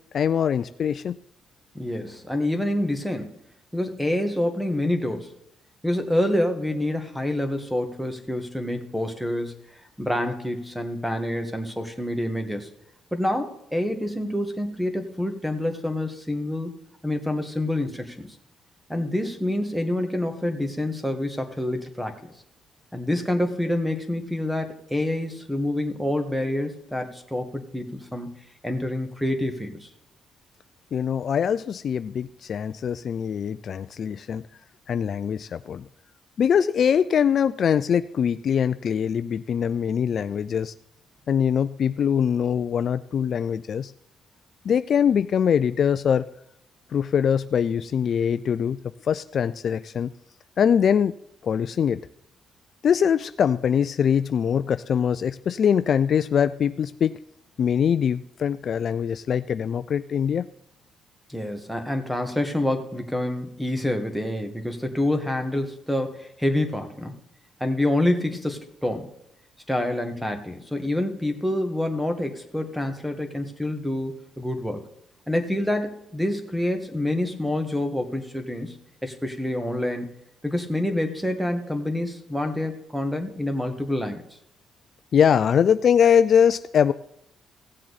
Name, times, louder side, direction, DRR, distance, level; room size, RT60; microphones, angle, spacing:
voice 1, 0.1-1.2 30.9-34.4 34.9-35.8 36.4-40.7 41.3-43.9 44.6-46.3 46.9-48.8 49.0-50.1 50.6-51.1 51.4-52.0 52.8-57.2 57.6-60.5 85.1-86.9, left 8 dB, 55° left, 13 dB, 0.4 m, -22 dB
voice 2, 1.7-3.4 3.7-5.3 5.8-9.5 10.0-12.7 13.1-16.7 17.0-18.3 18.9-22.3 22.9-28.3 28.6-29.9 61.3-67.1 67.6-69.1 69.7-74.8 75.3-78.8 79.0-80.1 80.4-84.2, left 1 dB, ahead, 7 dB, 1.8 m, -27 dB
16.0 x 7.5 x 4.2 m, 0.76 s
cardioid pair, 90°, 0 cm